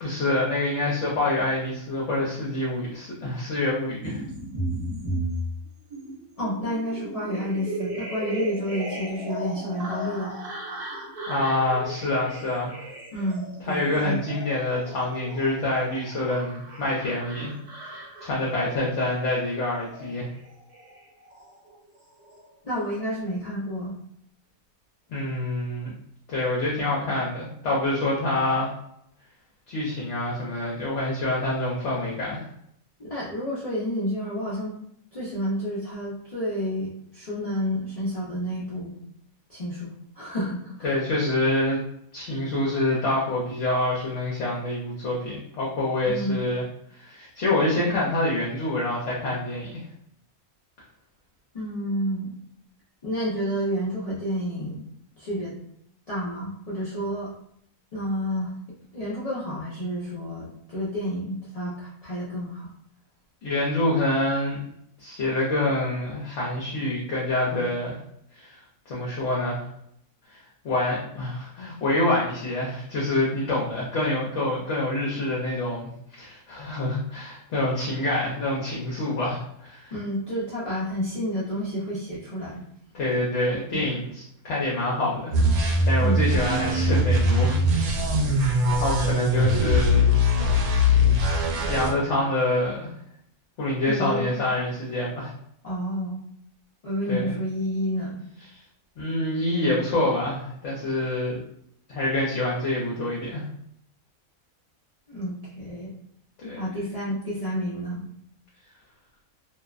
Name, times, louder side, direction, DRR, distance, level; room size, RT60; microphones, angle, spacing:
voice 1, 0.0-4.2 11.3-12.7 13.7-17.5 17.8-20.3 25.1-25.9 26.3-28.7 29.7-32.4 40.8-41.8 42.1-46.6 47.0-49.8 63.4-64.6 65.0-68.0 68.3-68.6 68.9-69.6 70.3-70.4 70.6-79.9 82.9-85.3 85.8-88.0 88.7-90.1 91.7-92.9 93.6-95.3 97.1-97.4 98.5-98.6 99.0-101.4 101.9-103.4 106.4-106.6, left 1 dB, 65° left, -5 dB, 0.9 m, -26 dB
sound 1, 4.0-21.8 22.1-23.0, right 1 dB, 65° right, 0.3 m, -36 dB
voice 2, 6.4-10.3 13.1-14.2 22.6-24.0 27.0-27.1 33.0-34.7 35.1-39.0 39.5-41.0 46.0-46.4 51.5-52.3 53.0-54.8 55.2-55.6 56.1-57.3 57.9-58.5 58.9-62.7 79.9-82.6 83.7-84.0 86.0-86.4 93.8-94.4 95.6-96.2 96.8-98.2 105.1-106.0 106.5-108.1, equal, 85° left, -8 dB, 0.3 m, -30 dB
sound 2, 85.3-91.9, left 1 dB, 90° right, 1.0 m, -21 dB
2.6 x 2.0 x 2.3 m, 0.71 s
omnidirectional pair, 1.5 m